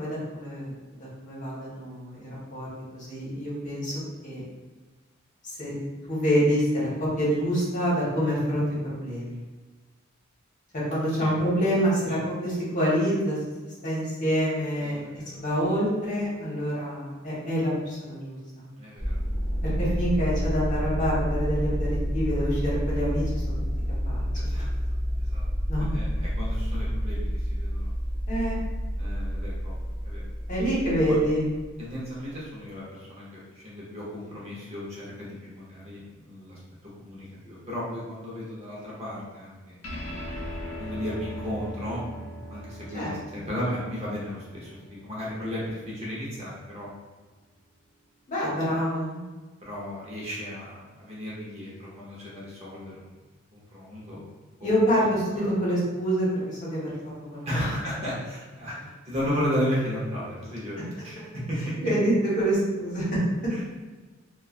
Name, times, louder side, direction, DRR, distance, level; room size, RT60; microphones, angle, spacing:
voice 1, 0.0-2.7 2.9-3.9 4.2-4.4 5.4-5.7 6.1-9.4 10.7-13.4 13.6-15.0 15.3-18.6 19.6-23.6 24.0-24.2 25.7-25.9 28.3-28.5 30.5-31.4 42.9-43.1 48.3-49.2 54.6-56.9 57.3-57.7 61.8-63.0, equal, 40° left, -7 dB, 1.0 m, -26 dB
voice 2, 14.8-15.6 18.8-19.2 24.3-24.7 25.2-25.5 25.8-27.9 29.0-29.7 30.0-30.3 31.1-31.2 31.8-36.6 37.0-39.8 40.8-42.1 42.5-46.9 48.3-48.6 49.6-53.1 53.5-54.3 54.6-54.8 55.4-55.5 57.4-61.8 63.5-63.6, equal, 30° right, -6 dB, 0.7 m, -34 dB
sound 1, 19.0-31.6, equal, 10° left, 1.2 m, -29 dB
sound 2, 39.8-46.6, equal, 75° left, 0.5 m, -40 dB
3.0 x 2.3 x 2.4 m, 1.3 s
head